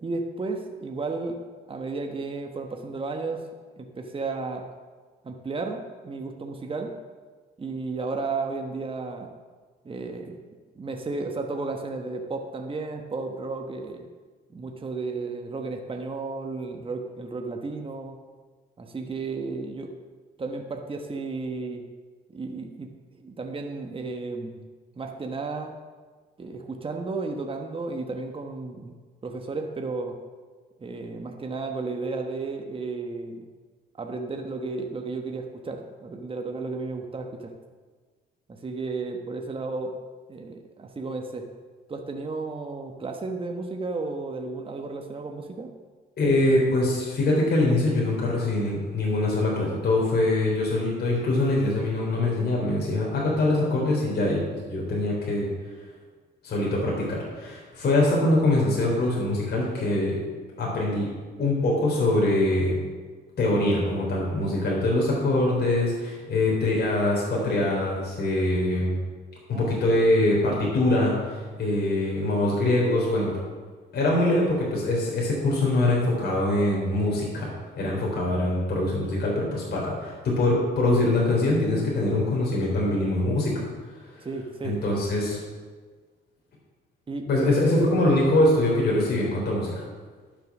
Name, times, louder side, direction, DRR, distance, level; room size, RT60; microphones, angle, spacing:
voice 1, 0.0-1.4 1.7-3.4 3.8-4.7 5.2-7.0 7.6-9.3 9.8-10.4 10.7-14.1 14.5-18.2 18.8-19.9 20.4-21.9 22.3-24.6 25.0-25.7 26.4-28.9 29.2-30.2 30.8-33.5 34.0-37.6 38.5-40.0 40.3-41.5 41.9-45.7 69.5-70.7 84.2-84.8 87.1-87.6, right 3 dB, 25° right, 3 dB, 1.2 m, -33 dB
voice 2, 46.2-55.5 56.4-60.2 60.6-61.1 61.4-62.8 63.4-69.0 69.5-73.4 73.9-77.5 77.8-83.7 84.0-84.2 84.6-85.4 87.3-89.8, left 1 dB, 55° left, -4 dB, 3.8 m, -23 dB
11.5 x 6.6 x 6.1 m, 1.4 s
cardioid pair, 90°, 20 cm